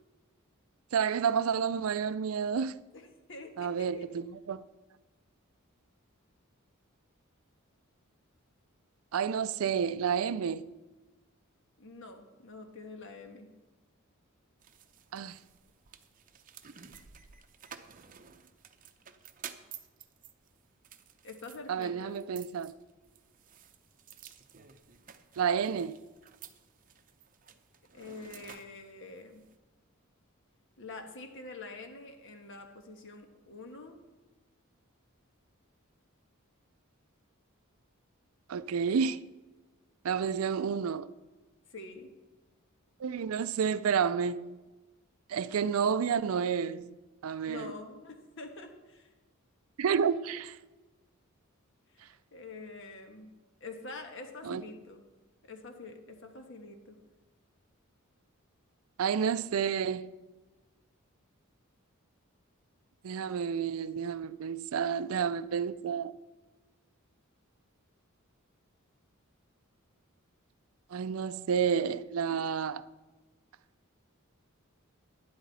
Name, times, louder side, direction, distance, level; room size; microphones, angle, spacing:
voice 1, 0.9-2.8 3.6-4.6 9.1-10.7 15.1-15.4 21.7-22.7 25.4-26.0 38.5-39.3 40.0-41.1 43.0-44.5 45.3-46.9 47.2-47.7 49.8-50.6 54.4-54.6 59.0-60.1 63.0-66.1 70.9-72.8, right 7 dB, 80° right, 0.4 m, -30 dB
voice 2, 2.9-4.1 11.8-13.5 21.2-22.2 27.9-29.4 30.8-34.0 41.7-42.1 47.5-49.1 52.0-53.3 53.6-55.0 55.4-57.0, left 3 dB, 60° left, 1.5 m, -46 dB
sound 1, 14.6-29.5, right 8 dB, 40° right, 0.7 m, -53 dB
12.0 x 10.5 x 4.2 m
head